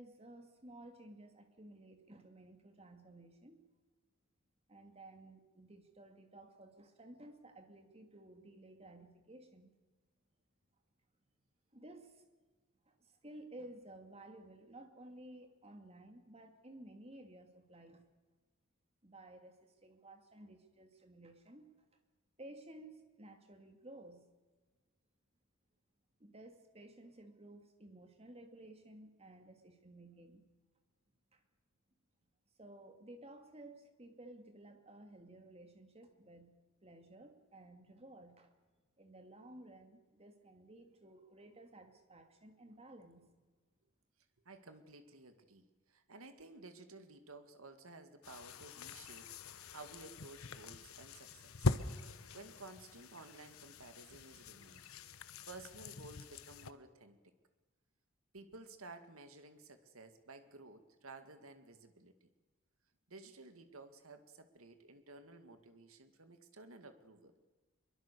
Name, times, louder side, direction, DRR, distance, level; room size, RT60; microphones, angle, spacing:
voice 1, 0.0-3.6 4.7-9.7 11.7-12.2 12.8-18.1 19.0-21.7 22.4-24.2 26.2-30.5 31.3-31.4 32.6-36.5 36.8-38.5 39.0-43.4, right 1 dB, 30° right, 6 dB, 2.6 m, -55 dB
voice 2, 44.5-51.5 52.1-54.8 55.5-57.2 58.3-62.3 63.1-67.3, right 3 dB, 80° right, 8 dB, 2.1 m, -55 dB
sound 1, 48.2-56.7, left 3 dB, 80° left, 1.0 m, -43 dB
24.0 x 23.0 x 6.8 m, 1.3 s
head